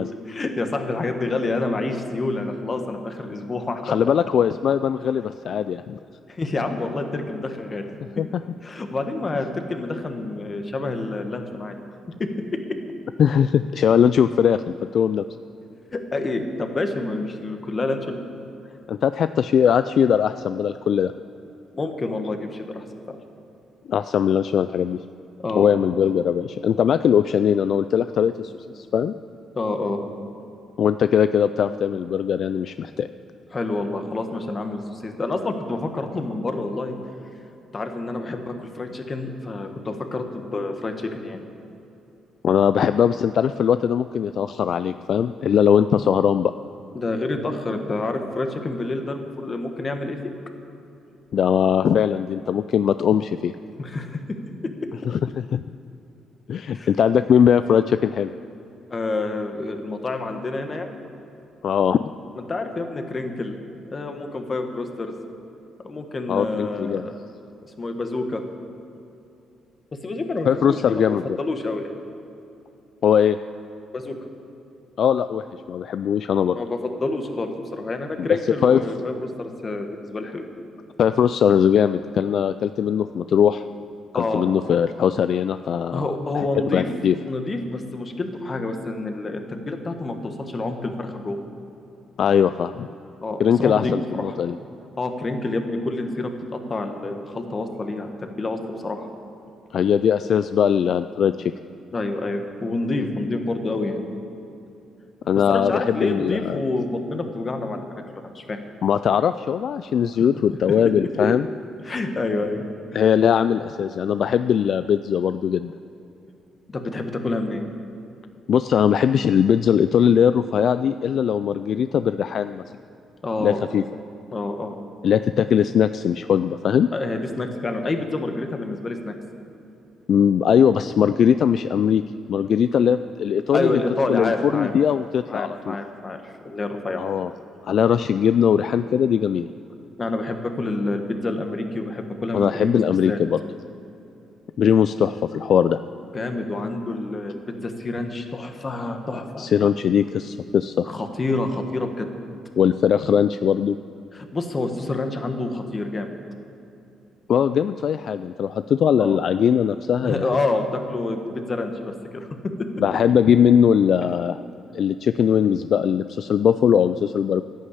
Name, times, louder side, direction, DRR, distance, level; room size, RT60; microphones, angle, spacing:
voice 1, 0.3-3.8 6.3-7.9 8.6-11.7 12.2-12.3 15.9-18.2 21.7-23.2 25.4-25.7 29.6-30.0 33.5-37.0 37.7-41.4 46.9-50.2 53.8-54.2 56.7-56.9 58.9-61.0 62.3-63.5 63.9-65.1 65.8-67.2 67.8-68.4 70.0-71.9 73.9-74.2 76.5-80.4 84.1-84.4 85.9-86.9 87.2-91.4 93.2-94.0 94.2-94.3 95.0-99.1 101.9-104.0 105.5-107.9 108.1-108.6 110.2-110.3 111.2-111.3 111.8-112.6 116.7-117.6 123.2-123.6 124.3-124.8 126.9-129.1 133.5-134.7 135.3-137.0 140.0-143.2 146.1-149.4 150.8-152.1 154.1-156.1 159.0-159.2 160.0-162.3, left 2 dB, 35° left, 6 dB, 1.5 m, -28 dB
voice 2, 3.8-6.0 8.2-8.3 13.2-15.2 18.9-21.1 23.9-25.0 25.6-29.1 30.8-33.1 42.4-46.5 51.3-53.6 55.1-55.6 56.5-58.3 61.6-62.1 66.3-67.1 70.5-71.4 73.0-73.4 75.0-76.6 78.2-78.8 81.0-83.6 84.1-86.0 86.3-86.5 86.7-87.2 92.2-92.9 93.4-94.5 99.7-101.5 105.3-106.6 108.8-111.5 112.9-115.7 118.5-122.6 123.4-123.8 125.0-126.9 130.1-133.8 134.1-135.8 137.0-137.3 137.6-139.5 142.3-143.4 144.6-145.8 149.4-150.9 152.6-153.8 157.3-160.2 162.8-164.4 164.7-167.4, left 8 dB, 60° left, 12 dB, 0.3 m, -20 dB
11.0 x 9.9 x 8.3 m, 2.8 s
cardioid pair, 90°, 0 cm